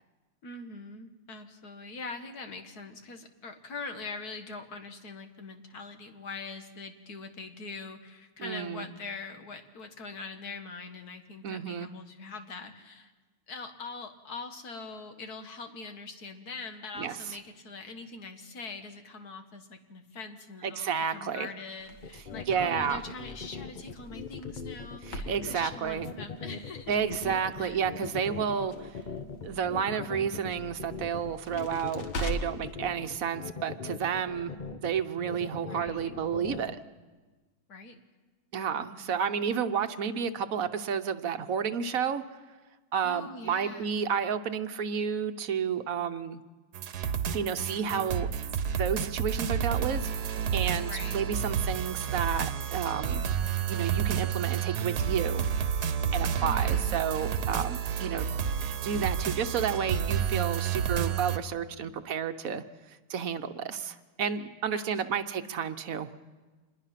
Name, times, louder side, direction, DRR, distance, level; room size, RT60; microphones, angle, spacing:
voice 1, 0.4-13.1 13.5-27.0 27.2-27.8 35.7-36.1 37.7-38.0 43.0-44.0 50.8-51.2 56.3-57.0 64.7-65.5, left 3 dB, 75° left, 6 dB, 2.0 m, -43 dB
voice 2, 8.4-8.9 11.4-11.9 17.0-17.4 20.6-21.5 22.5-23.0 25.0-26.1 26.9-29.0 29.4-34.5 34.8-36.8 38.5-42.2 42.9-46.4 47.3-48.3 48.8-53.2 53.7-55.5 56.1-58.3 58.8-66.1, right 7 dB, 65° right, 9 dB, 1.2 m, -31 dB
Crackle, 21.8-32.7, equal, 55° left, 1.9 m, -43 dB
sound 1, 22.0-36.7, left 5 dB, 40° left, 0.7 m, -40 dB
sound 2, 46.7-61.4, right 8 dB, 85° right, 1.5 m, -30 dB
26.0 x 21.0 x 5.8 m, 1.3 s
omnidirectional pair, 1.7 m